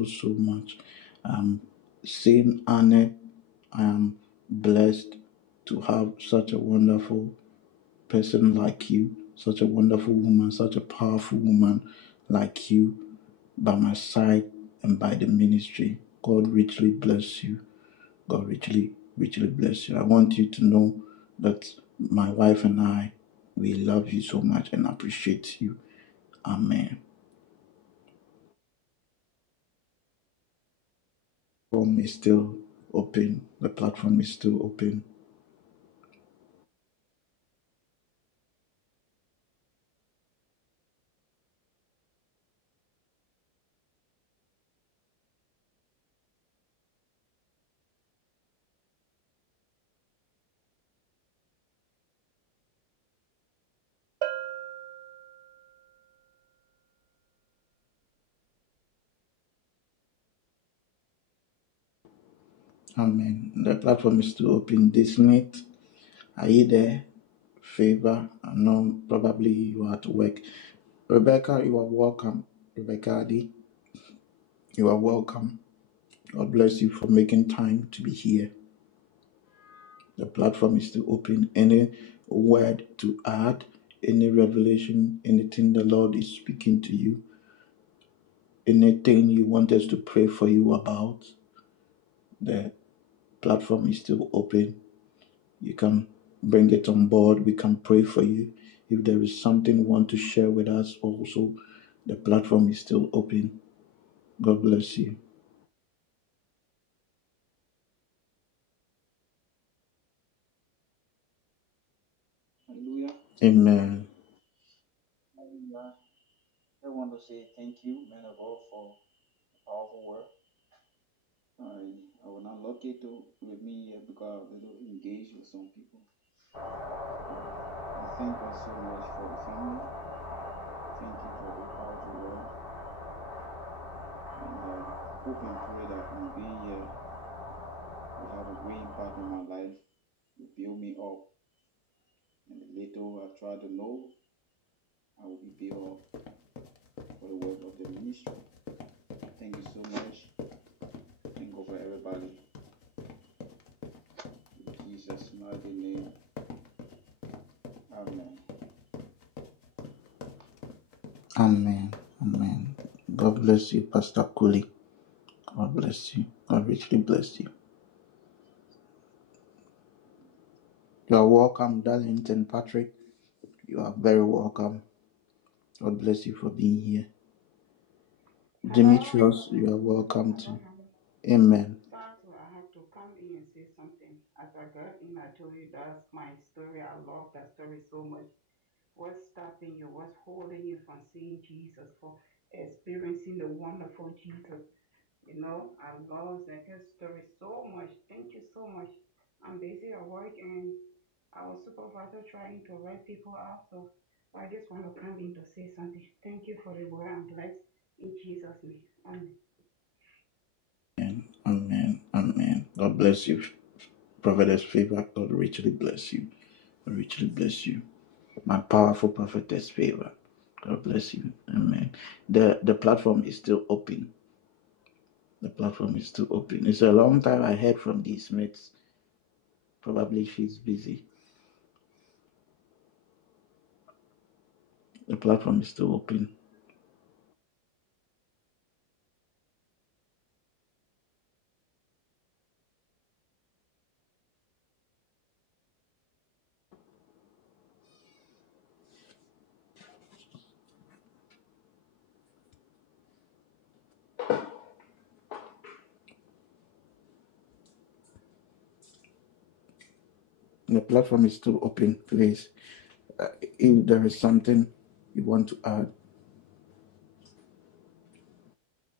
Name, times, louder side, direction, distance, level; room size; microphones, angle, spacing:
voice 1, 0.0-1.6 2.0-3.3 3.7-4.2 4.5-5.2 5.7-7.4 8.1-13.2 13.6-17.7 18.0-23.1 23.6-26.1 26.4-27.0 31.7-32.7 32.9-35.0 62.9-65.6 65.9-67.0 67.6-70.7 71.1-72.4 72.8-73.5 73.9-74.2 74.7-75.6 76.3-78.6 79.6-83.6 84.0-87.2 88.7-91.3 92.4-92.7 93.4-94.8 95.6-96.1 96.4-103.6 104.4-105.2 113.4-114.1 161.3-162.8 163.1-164.7 165.5-167.5 171.1-172.9 173.7-174.8 175.8-177.1 178.6-180.6 181.2-181.8 211.0-213.5 214.2-217.9 218.3-220.1 220.6-224.1 225.4-228.7 229.8-231.0 235.1-236.3 249.0-249.1 249.8-249.9 250.3-250.4 254.2-254.7 255.3-255.8 260.7-262.9 263.2-263.3 263.6-264.7 265.1-265.9, left 11 dB, 75° left, 0.9 m, -24 dB
Bell, 54.2-55.8, right 11 dB, 65° right, 1.2 m, -36 dB
voice 2, 112.7-113.4 114.6-114.8 115.3-116.1 116.8-119.0 119.7-120.4 120.7-120.8 121.6-126.1 126.4-126.7 127.2-127.6 127.9-129.9 131.0-132.6 134.4-137.0 138.2-139.8 140.4-141.3 142.5-144.1 145.2-146.0 147.2-148.4 149.4-150.3 151.4-152.4 154.1-154.2 154.5-156.2 157.9-158.5 160.4-160.5 170.1-170.4, right 5 dB, 50° right, 1.0 m, -42 dB
sound 1, 126.5-139.4, left 2 dB, 30° left, 2.4 m, -40 dB
sound 2, 145.5-163.6, left 4 dB, 50° left, 1.3 m, -46 dB
voice 3, 178.6-179.5 179.7-180.9 181.9-188.3 189.0-194.7 195.2-199.0 199.4-200.9 201.3-203.9 204.3-207.6 208.0-209.4 210.0-210.2, right 4 dB, 25° right, 1.5 m, -43 dB
8.4 x 5.1 x 5.0 m
omnidirectional pair, 2.1 m